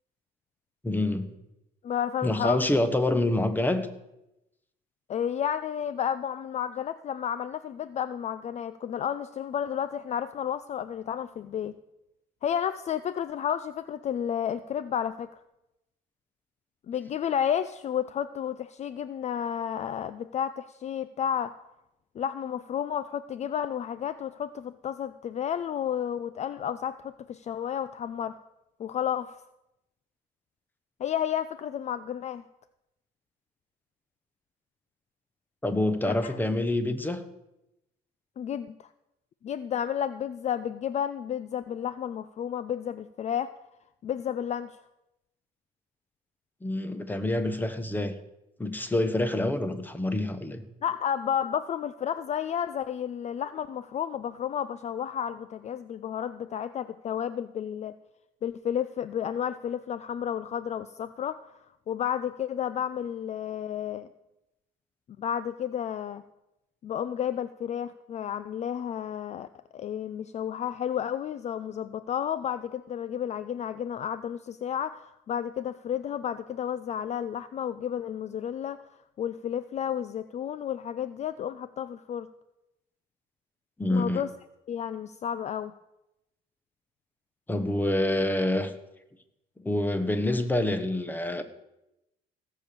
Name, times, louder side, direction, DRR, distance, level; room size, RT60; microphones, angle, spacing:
voice 1, 0.8-1.3 2.2-3.9 35.6-37.2 46.6-48.1 48.6-50.6 83.8-84.2 87.5-88.7 89.6-91.4, left 1 dB, 10° left, 11 dB, 1.2 m, -27 dB
voice 2, 1.8-2.6 5.1-11.8 12.4-15.3 16.9-21.5 22.2-28.4 28.8-29.4 31.0-32.4 36.1-36.4 38.4-38.9 39.4-43.5 44.0-44.8 50.8-58.0 58.4-61.6 61.9-64.1 65.2-66.2 66.8-69.5 69.7-78.8 79.2-82.3 83.9-84.3 84.7-85.7, left 9 dB, 40° left, 14 dB, 0.5 m, -31 dB
16.5 x 7.0 x 6.9 m, 0.91 s
cardioid pair, 110°, 17 cm